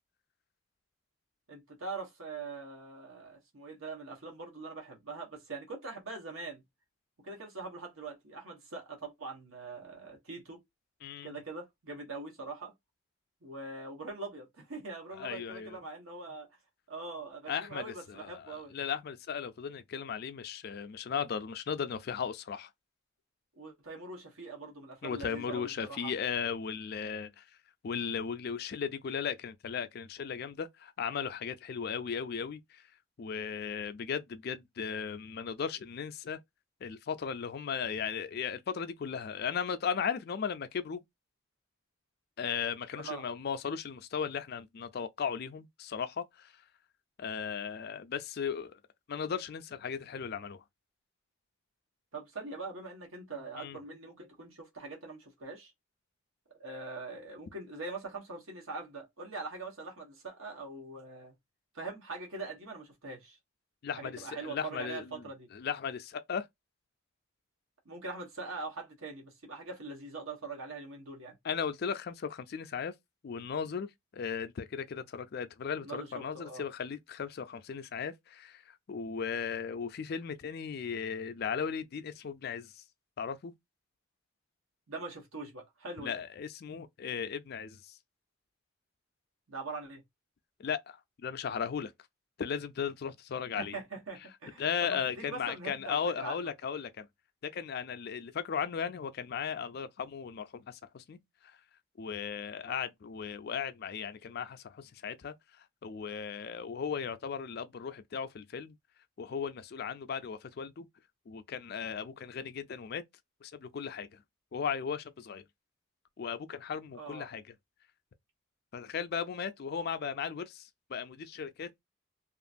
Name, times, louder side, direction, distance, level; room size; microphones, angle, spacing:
voice 1, 1.5-6.6 7.2-10.6 11.2-12.7 13.4-16.5 16.9-18.8 23.5-26.1 43.0-43.2 52.1-55.7 56.5-61.3 61.7-63.4 64.0-65.5 67.8-71.4 75.8-76.6 84.9-86.2 89.5-90.0 93.6-96.5 102.7-102.8 117.0-117.3, right 3 dB, 80° right, 1.1 m, -43 dB
voice 2, 11.0-11.4 15.2-15.8 17.5-22.7 25.0-27.4 27.8-32.8 33.2-36.4 36.8-41.0 42.4-46.5 47.2-48.8 49.1-50.6 53.6-53.8 63.8-66.5 71.4-72.9 73.2-82.8 83.2-83.5 86.0-88.0 90.6-91.9 92.4-93.8 94.6-97.1 97.4-101.2 102.0-108.8 109.2-110.9 111.3-113.0 113.4-114.2 114.5-115.4 116.2-117.4 118.7-121.7, left 7 dB, 50° left, 0.4 m, -36 dB
2.9 x 2.5 x 2.5 m
head